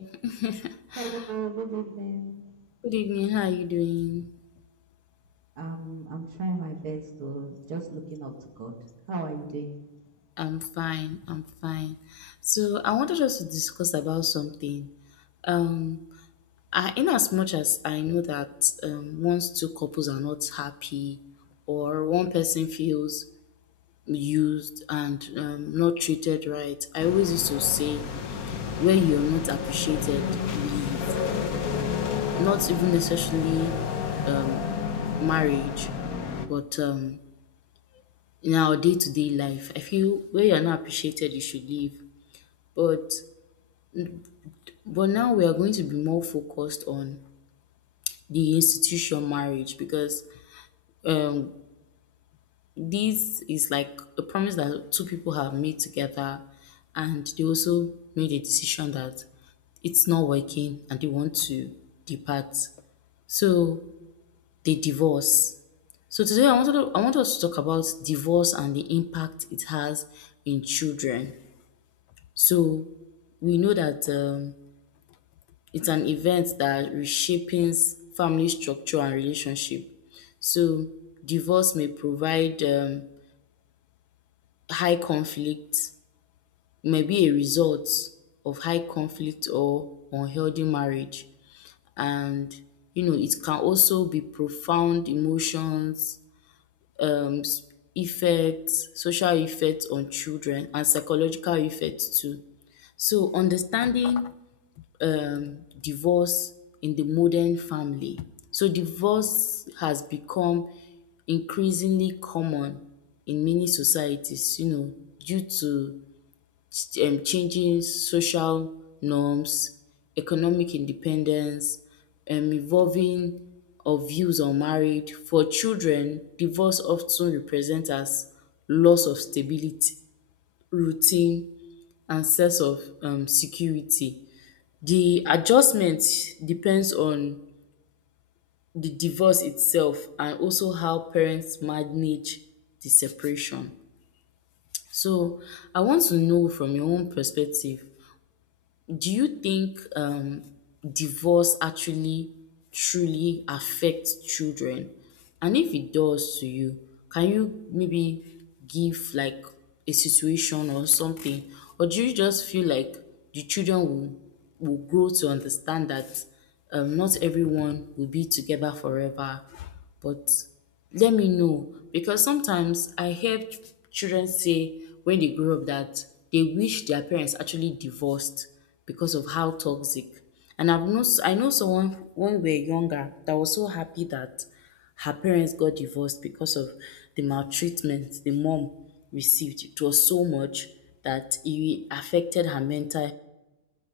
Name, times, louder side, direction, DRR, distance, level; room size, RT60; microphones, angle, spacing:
voice 1, 0.2-1.3 2.8-4.3 10.4-14.9 15.4-16.0 16.7-21.2 21.7-23.2 24.1-30.3 30.5-31.0 32.3-33.8 34.2-34.6 35.2-35.9 36.5-37.2 38.4-41.9 42.8-43.2 43.9-44.2 44.9-47.2 48.1-50.2 50.5-50.7 51.0-51.5 52.8-53.9 54.2-56.4 56.9-59.1 59.8-61.7 62.1-62.7 63.3-63.8 64.6-65.5 66.1-71.3 72.4-72.9 73.4-74.5 75.7-77.9 78.2-79.8 80.1-80.9 81.2-83.0 84.7-85.9 86.8-88.1 88.4-89.9 90.1-91.2 91.5-92.6 93.0-96.2 97.0-97.6 98.0-102.4 103.0-104.3 105.0-106.5 106.8-108.2 108.5-110.7 111.3-112.8 113.3-114.9 115.2-115.9 116.7-118.7 119.0-119.7 120.2-121.8 122.3-123.4 123.9-128.2 128.7-129.9 130.7-131.5 132.1-134.2 134.8-137.4 138.7-142.4 142.8-143.7 144.9-147.8 148.9-150.4 150.8-152.3 152.7-154.9 155.4-156.8 157.1-158.2 158.7-159.4 159.9-162.9 163.3-164.1 164.6-166.2 166.7-169.7 170.0-170.4 170.9-171.6 171.9-173.5 173.9-174.7 175.1-176.0 176.3-178.5 178.9-180.1 180.6-184.3 185.0-188.7 189.1-190.7 191.0-193.1, left 11 dB, 75° left, 14 dB, 1.3 m, -25 dB
voice 2, 1.0-2.4 5.6-8.7 9.1-9.8, right 3 dB, 70° right, 3 dB, 2.9 m, -34 dB
sound 1, 27.0-36.5, left 6 dB, 50° left, 1.2 m, -30 dB
20.5 x 9.1 x 4.7 m, 1.0 s
omnidirectional pair, 2.4 m